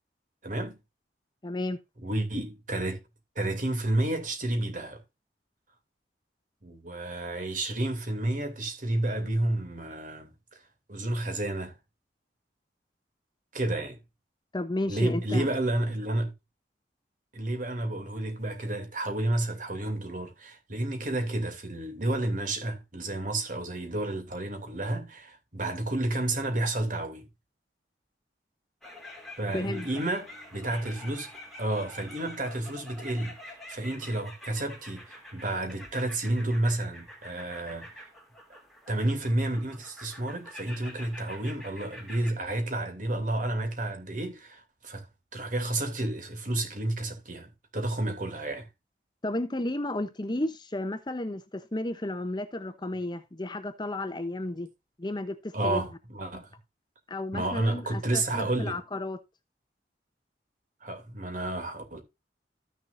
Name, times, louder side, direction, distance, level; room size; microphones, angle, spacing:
voice 1, 0.4-0.8 2.0-3.0 3.4-5.0 6.6-10.3 10.9-11.7 13.5-14.0 14.9-16.3 17.3-27.3 29.4-31.3 31.6-38.1 38.9-45.0 45.3-48.7 55.5-56.5 57.3-58.8 60.8-62.0, right 1 dB, 50° right, 2.6 m, -31 dB
voice 2, 1.4-1.8 14.5-15.5 29.5-29.9 49.2-54.7 55.0-55.8 57.1-59.2, left 1 dB, 25° left, 0.7 m, -33 dB
sound 1, 28.8-42.3, left 1 dB, ahead, 2.7 m, -47 dB
14.0 x 6.8 x 2.6 m
head